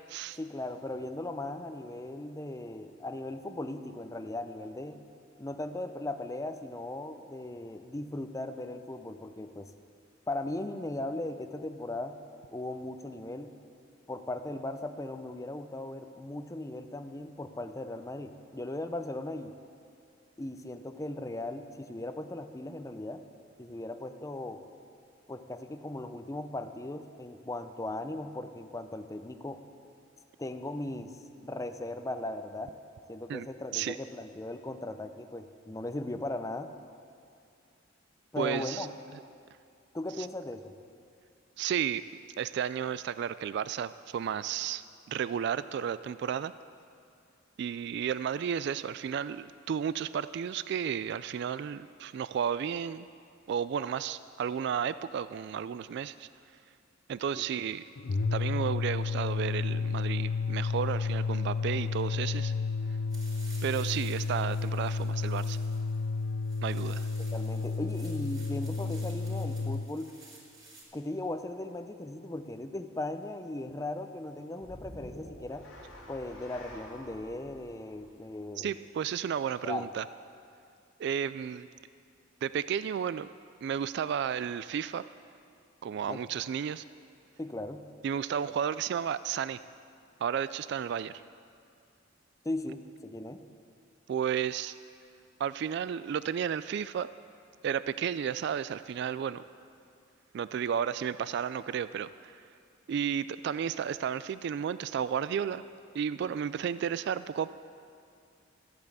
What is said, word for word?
Sí, claro, pero viéndolo más a nivel de, a nivel futbolístico en realidad, a nivel de, no tanto de la pelea, sino de disfrutar ver el fútbol, porque pues para mí es innegable de que esta temporada hubo mucho nivel por parte del Barça, pero me hubiera gustado ver mucho nivel también por parte del Real Madrid. Yo le doy al Barcelona y, y siento que el Real, si se hubiera puesto las pilas en realidad, si se hubiera puesto pues casi que como en los últimos partidos en cuanto a ánimos, porque en cuanto al técnico tengo mis reservas, la verdad. Siento que esa estrategia Sí, que planteó del contraataque pues no le sirvió para nada. Pero bueno, pues ¿tú qué piensas de eso? sí, este año está claro que el Barça fue más regular toda la temporada y el Madrid es eso, al final tuvo muchos partidos que al final no jugaba bien o bueno, más alguna época con algunos meses. Entonces sí, también me hubiera gustado ver el Madrid mejor al final con Mbappé y todos esos, pero sí, esta temporada fue más del Barça, no hay duda. Totalmente. Oye, y viendo por esa línea del fútbol, ¿qué te llevó a ser del Manchester City? Porque eres de España y es raro que no tengas una preferencia siquiera pues, de la región donde eres. De... Sí, pues es una buena Claro. pregunta. Em, de pequeño, bueno, me gustaba el FIFA, como a muchos niños, Sí, claro. y me gustaba un jugador que se llamaba Sané. Ahora de hecho está en el Bayern. Sí, sí, sé quién es. Pues al final lo tenía en el FIFA, era pequeño, ya sabes, al final, bueno, no te digo ahora si me pasara, no creo, pero... Y t- también está- estaba en el City en un momento, estaba Guardiola, y bueno, me empecé a interesar poco a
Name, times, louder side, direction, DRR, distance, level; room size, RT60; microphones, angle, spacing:
voice 1, 0.4-5.0 5.4-9.7 10.3-12.2 12.5-13.5 14.1-19.5 20.4-23.2 23.6-24.6 25.3-29.6 30.4-31.1 31.4-32.7 33.1-36.7 38.3-38.9 39.9-40.7 57.4-57.6 67.3-70.1 70.9-75.6 76.1-78.7 79.6-79.9 86.1-86.2 87.4-87.8 92.4-93.4, left 2 dB, 15° left, 9 dB, 0.6 m, -38 dB
voice 2, 38.4-38.9 40.2-40.3 41.6-42.0 42.4-46.5 47.6-53.1 53.5-56.3 57.1-57.8 58.3-62.5 63.6-65.6 66.6-67.1 78.6-80.0 81.0-81.7 82.4-83.3 83.6-85.0 85.8-86.8 88.0-89.6 90.2-91.1 94.1-94.7 95.4-97.1 97.6-99.4 100.3-102.4 102.9-105.6 105.9-107.5, right 8 dB, 60° right, 15 dB, 0.3 m, -32 dB
sound 1, 58.0-69.9, left 4 dB, 60° left, 0.5 m, -31 dB
sound 2, 63.1-70.8, right 2 dB, 20° right, 3.1 m, -53 dB
sound 3, 74.6-78.9, left 1 dB, 90° left, 2.2 m, -49 dB
13.5 x 8.8 x 7.8 m, 2.4 s
head